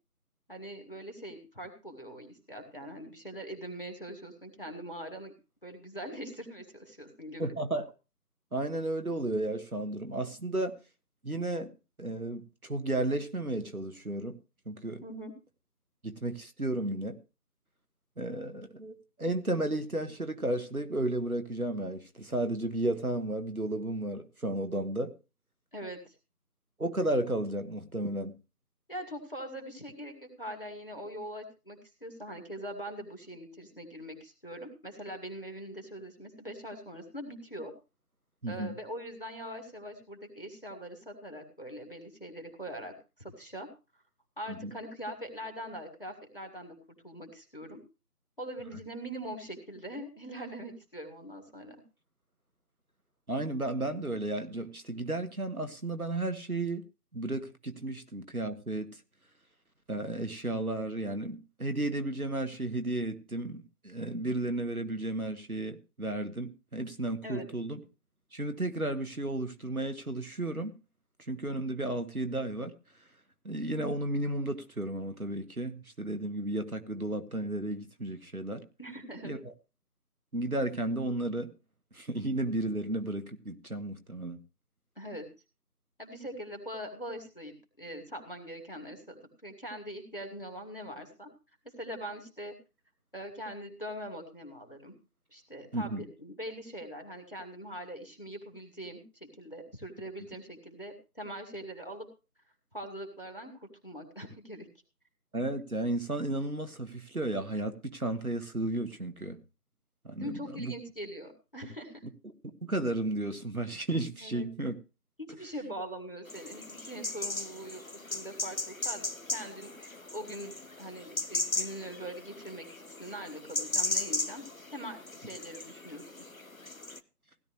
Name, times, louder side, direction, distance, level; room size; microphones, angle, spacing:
voice 1, 0.5-5.3 5.6-7.4 15.0-15.3 25.7-26.2 28.9-37.7 38.5-43.7 44.4-46.8 47.0-47.8 48.4-51.8 67.2-67.5 78.8-79.4 85.0-85.3 86.0-91.3 91.8-92.5 93.1-94.9 95.3-102.1 102.7-104.7 110.2-112.0 114.2-114.5 115.2-124.5 124.7-126.2, equal, 35° left, 2.3 m, -42 dB
voice 2, 7.4-7.8 8.5-10.8 11.2-11.7 12.0-14.3 14.6-15.0 16.0-17.2 18.2-25.1 26.8-28.3 38.4-38.8 44.5-44.7 53.3-56.8 57.1-58.9 59.9-67.8 68.3-70.7 71.3-72.7 73.4-78.6 79.2-79.4 80.3-81.5 81.9-84.4 95.7-96.0 105.3-109.4 110.0-110.7 112.6-114.8, right 1 dB, 65° right, 1.6 m, -33 dB
sound 1, 116.3-127.0, left 2 dB, 55° left, 1.0 m, -36 dB
16.5 x 12.0 x 3.1 m
figure-of-eight pair, 180°, 47 cm